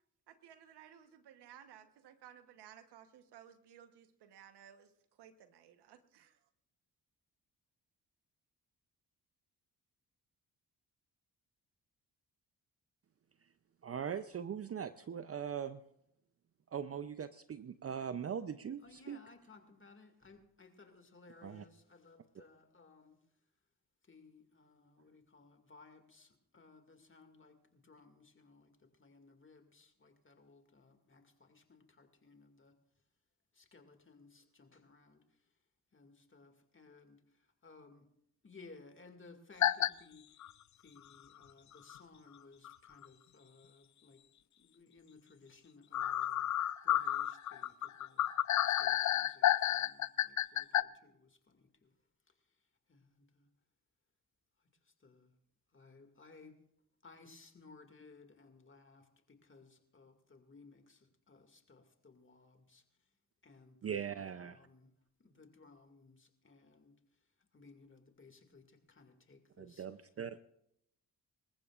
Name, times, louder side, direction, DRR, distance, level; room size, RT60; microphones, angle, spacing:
voice 1, 0.3-4.9 5.2-6.4, right 9 dB, 85° right, 9 dB, 1.2 m, -58 dB
voice 2, 13.8-15.8 16.7-19.2 21.4-21.6 63.8-64.6 69.6-70.4, right 8 dB, 35° right, 11 dB, 0.6 m, -40 dB
voice 3, 18.8-23.2 24.0-32.7 33.6-35.2 35.9-38.1 38.4-40.3 40.8-44.2 44.6-46.5 46.8-48.2 48.6-51.9 52.9-53.5 54.6-55.4 55.7-56.6 57.0-62.8 63.4-64.9 65.2-66.9 67.5-69.9, left 3 dB, 30° left, 5 dB, 2.3 m, -60 dB
sound 1, 39.6-39.9 40.4-40.5 41.9-42.0 42.6-42.7 43.0-43.1 45.9-50.8, left 12 dB, 50° left, 0.5 m, -31 dB
26.0 x 14.5 x 2.5 m, 0.76 s
cardioid pair, 65°, 39 cm